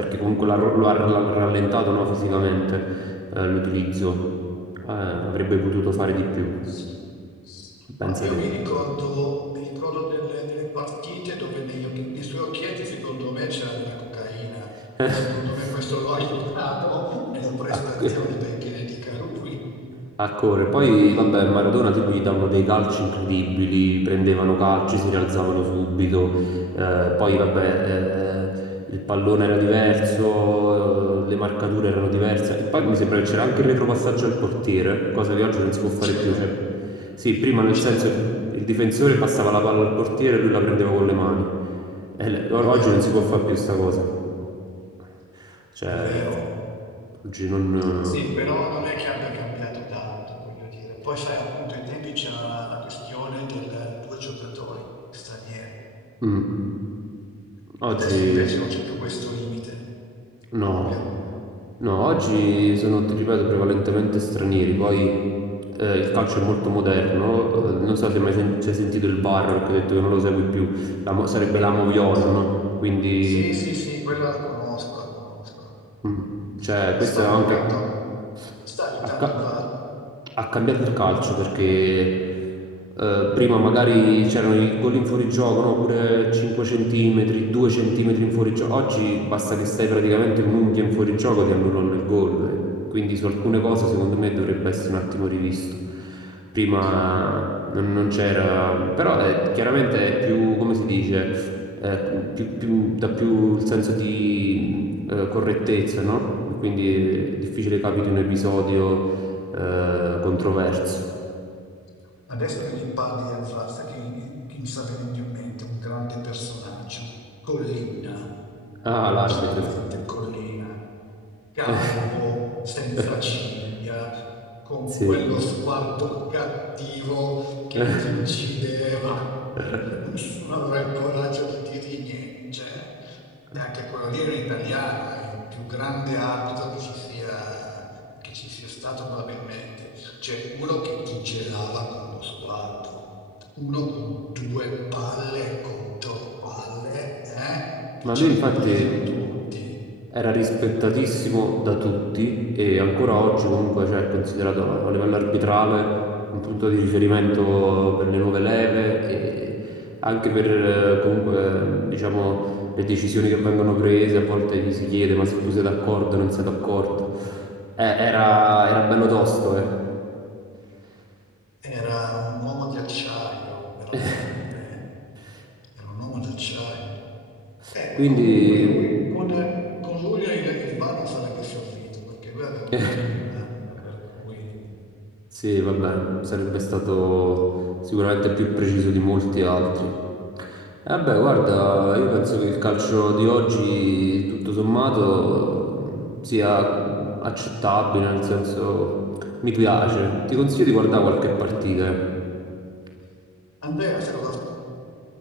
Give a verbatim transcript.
perché comunque lo ha rallentato, no, fisicamente eh, l'utilizzo, eh, avrebbe potuto fare di più. Penso io che... mi ricordo, mi ricordo delle, delle partite dove nei, nei suoi occhietti secondo me c'era della cocaina, secondo me questo lo ha aiutato nella prestazione perché dica lui. A correre, poi vabbè Maradona tipo gli davano dei calci incredibili, prendevano calci, si rialzavano subito, eh, poi vabbè eh, il pallone era diverso, eh, le marcature erano diverse, e poi mi sembra che c'era anche il retropassaggio al portiere, cosa che oggi non si può fare più. Cioè, sì, prima nel senso il difensore passava la palla al portiere e lui la prendeva con le mani, e oggi non si può fare più sta cosa. Cioè, oggi non... Sì, però non è che abbia cambiato tanto, voglio dire. Poi sai, appunto, ai tempi c'era la, la questione del due giocatori stranieri. Mm. Oggi... Adesso invece non c'è più questo limite. No, no, oggi sono, ti ripeto, prevalentemente stranieri, poi... Eh, il calcio è molto moderno, eh, non so se mai sen- hai sentito il V A R, perché ho detto che non lo segui più, la, sarebbe la moviola, no? Quindi... Sì, sì, sì, quella la conosco, la conosco. Mm. Cioè, questo è anche... Sta ha, ca- ha cambiato il calcio, perché eh, prima magari c'erano i gol in fuorigioco, no? Pure cinque centimetri, due centimetri in fuorigioco, oggi basta che stai praticamente un'unghia in fuorigioco ti annullano il gol. Quindi su alcune cose secondo me dovrebbe essere un attimo rivisto. Prima non, non c'era, però è, chiaramente è più, come si dice, è più, più, dà più il senso di eh, correttezza, no? Quindi è difficile capire un episodio eh, controverso. Adesso che mi parli del Fazza, che, che mi sta venendo in mente un grande personaggio, Collina. Ah, l'arbitro. Collina. Calvo, senza ciglia, con sì. quello sguardo cattivo che ti uccideva, non aveva il coraggio di dire niente, cioè, neanche quello lì era italiano, è il più grande arbitro che ci sia, che ci sia stato probabilmente, cioè uno che ti gelava con lo sguardo, uno con due palle contro palle, eh? Ma lui infatti... era rispettatissimo da tutti e ancora oggi comunque cioè, è considerato a livello arbitrale un punto di riferimento per le nuove leve e anche per comunque diciamo le decisioni che vengono prese. A volte gli si chiede ma se tu sei d'accordo o non sei d'accordo, eh, era, era bello tosto eh. Era un uomo di acciaio veramente. Era un uomo di acciaio eh, quindi con, con lui il V A R non sarebbe servito perché lui aveva per cui... Sì, vabbè, sarebbe stato sicuramente più preciso di molti altri. E vabbè, guarda, io penso che il calcio di oggi, tutto sommato, sia accettabile, nel senso, mi piace. Ti consiglio di guardare qualche partita. Andrea,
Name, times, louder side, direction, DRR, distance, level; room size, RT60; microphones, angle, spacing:
voice 1, 0.0-4.2 4.8-6.5 8.0-8.4 15.0-15.3 17.7-18.1 20.2-36.5 36.9-38.2 38.5-41.5 42.2-44.1 45.4-46.2 47.2-48.2 56.2-56.4 57.8-58.5 60.5-61.0 61.8-65.1 65.8-72.5 72.8-73.4 76.0-76.2 76.6-77.6 78.4-78.5 79.2-79.3 80.4-82.1 83.0-92.6 92.9-95.7 95.9-101.5 101.8-109.2 109.5-111.0 118.8-119.6 121.7-121.9 123.0-123.1 125.0-125.2 127.7-128.0 129.6-129.8 148.0-148.9 150.1-155.9 156.3-159.8 160.0-162.4 162.8-167.4 167.8-169.7 173.9-174.2 175.2-175.4 177.6-178.8 182.7-183.0 185.4-187.4 187.9-189.9 190.4-198.9 199.4-202.0, right 1 dB, 20° right, 1 dB, 3.1 m, -20 dB
voice 2, 8.0-14.7 15.1-19.6 36.0-36.5 37.7-38.1 42.5-43.0 45.8-46.6 48.0-55.8 57.9-59.8 60.9-61.1 72.1-72.2 72.5-72.7 73.2-75.7 76.6-76.7 77.0-77.9 78.7-79.7 96.8-96.9 112.3-117.1 117.4-118.3 119.3-120.8 121.5-124.2 124.7-126.5 126.8-129.3 129.6-133.2 133.5-137.9 138.2-143.0 143.6-147.7 148.0-149.8 171.6-174.9 175.8-176.9 177.7-184.8 185.8-186.0 203.6-204.4, left 1 dB, 85° left, 3 dB, 5.8 m, -29 dB
27.5 x 22.5 x 8.8 m, 2.3 s
head